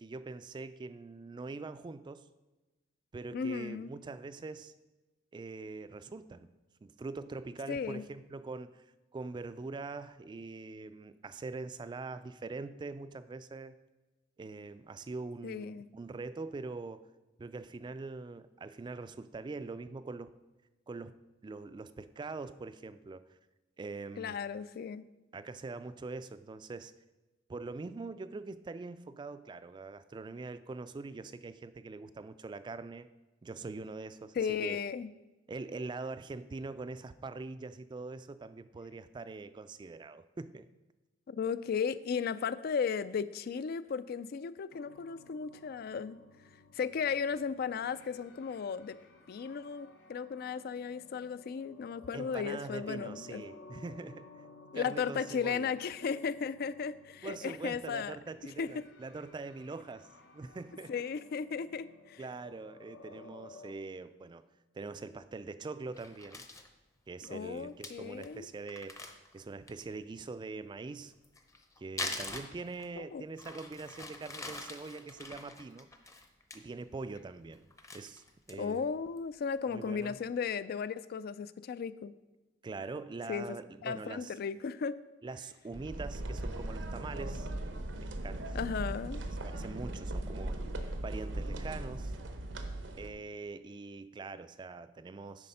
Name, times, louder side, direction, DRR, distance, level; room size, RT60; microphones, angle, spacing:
voice 1, 0.0-2.2 3.1-4.7 5.3-6.5 6.8-8.9 9.1-13.8 14.4-17.1 17.4-20.3 20.9-21.1 21.4-23.2 23.8-24.4 25.3-26.9 27.5-33.1 33.4-34.8 35.5-40.7 52.1-54.3 54.7-55.7 57.2-60.1 60.3-60.9 62.2-64.5 64.7-66.4 67.1-71.1 71.8-75.9 76.5-78.9 79.7-80.2 82.6-84.3 85.2-87.5 88.0-88.6 89.2-90.6 91.0-92.1 93.0-95.5, right 3 dB, 25° right, 13 dB, 0.3 m, -43 dB
voice 2, 3.3-3.9 7.7-8.0 15.4-15.9 24.2-25.1 34.4-35.1 41.3-46.2 46.7-49.0 49.3-53.4 54.7-58.2 58.6-58.7 60.9-62.2 67.3-68.5 73.0-73.2 78.6-82.1 83.3-83.6 83.8-85.0 88.5-89.2, left 6 dB, 55° left, 15 dB, 0.3 m, -35 dB
sound 1, 44.7-63.7, left 3 dB, 70° left, 0.8 m, -56 dB
Crumpling crinkling, 65.9-66.7 67.2-67.3 67.6-67.7 67.8-67.9 68.2-68.3 68.7-69.9 71.1-73.0 73.4-76.6 77.0-77.2 77.5-78.8 79.2-79.3 79.7-80.1, left 2 dB, 15° left, 0.7 m, -43 dB
sound 2, 85.7-93.1, right 1 dB, 85° right, 0.8 m, -38 dB
9.8 x 4.1 x 5.5 m, 1.1 s
head